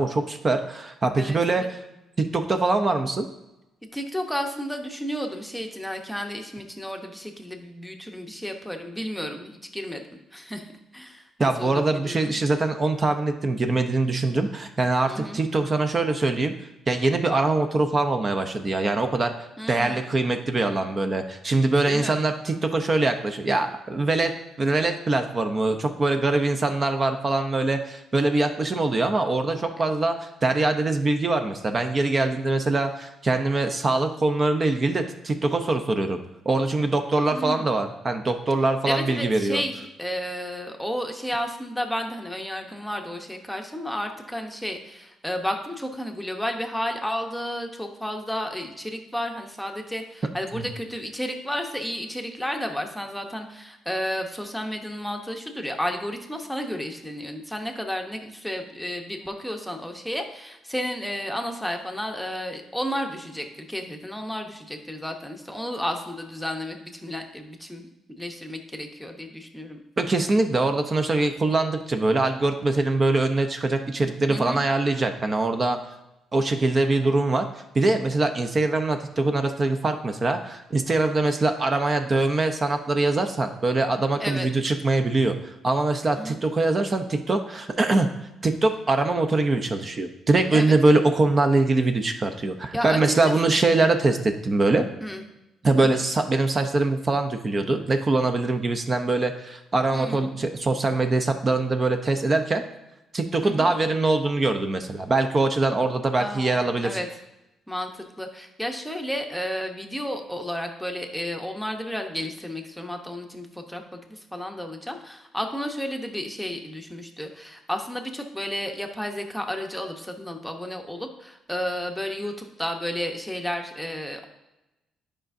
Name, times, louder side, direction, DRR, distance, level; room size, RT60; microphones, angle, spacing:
voice 1, 0.0-1.8 2.2-3.3 11.4-16.5 16.9-19.3 19.7-24.3 24.6-36.2 36.5-39.6 50.5-50.7 70.0-75.8 76.3-77.4 77.7-88.1 88.4-94.8 95.6-102.6 103.1-107.0, right 2 dB, 35° right, 7 dB, 0.6 m, -23 dB
voice 2, 1.2-1.7 3.9-10.0 10.3-12.4 15.1-15.4 19.6-20.2 21.9-22.2 37.3-37.8 38.9-69.8 74.3-74.6 84.2-84.5 86.2-86.4 90.5-90.8 92.7-93.3 95.0-95.2 95.8-96.0 99.9-100.4 103.4-103.7 106.2-107.1 107.7-124.2, equal, ahead, 3 dB, 0.9 m, -32 dB
9.8 x 5.0 x 2.6 m, 0.94 s
cardioid pair, 90°, 0 cm